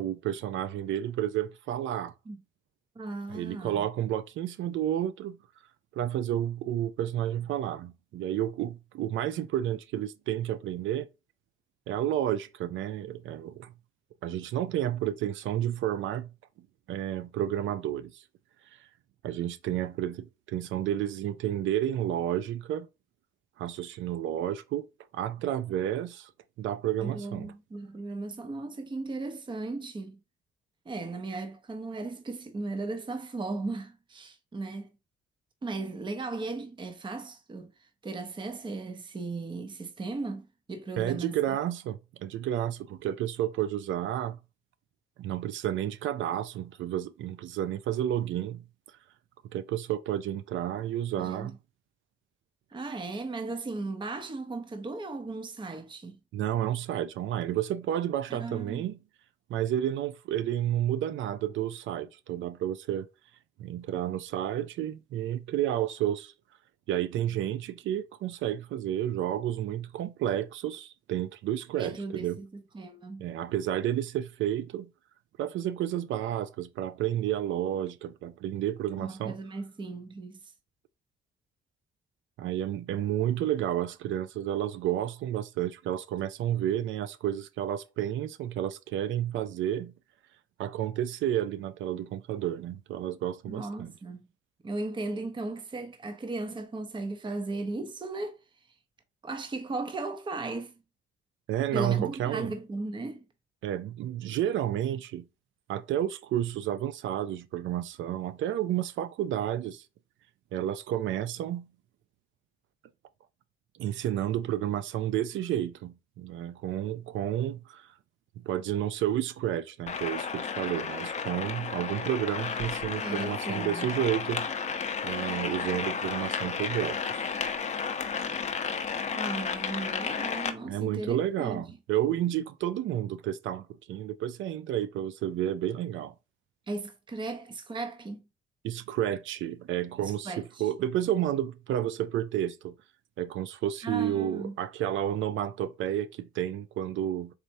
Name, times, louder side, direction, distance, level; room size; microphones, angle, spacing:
voice 1, 0.0-2.1 3.3-5.4 6.0-11.1 11.9-13.7 14.2-16.3 16.9-18.2 19.2-22.9 23.6-24.9 25.1-26.3 26.6-27.5 41.0-44.4 45.2-48.6 49.5-51.6 56.3-59.0 59.5-63.1 63.6-66.3 66.9-72.4 73.2-74.9 75.4-79.4 82.4-89.9 90.6-93.9 101.5-102.5 103.6-105.3 105.7-109.8 110.5-111.7 113.8-117.9 118.4-124.5 125.0-127.3 130.7-136.1 138.6-142.8 143.2-147.3, right 11 dB, 75° right, 0.5 m, -31 dB
voice 2, 3.0-3.9 27.0-30.2 30.9-34.9 35.6-41.4 51.2-51.6 52.7-56.2 58.3-58.8 71.8-73.3 79.0-80.5 93.4-94.3 94.6-98.4 99.2-100.7 101.7-103.3 123.0-123.9 129.1-131.6 136.7-138.2 140.0-140.7 143.8-144.5, right 3 dB, 25° right, 0.7 m, -36 dB
sound 1, 119.9-130.5, left 6 dB, 35° left, 0.7 m, -33 dB
4.2 x 3.3 x 2.6 m
cardioid pair, 90°, 20 cm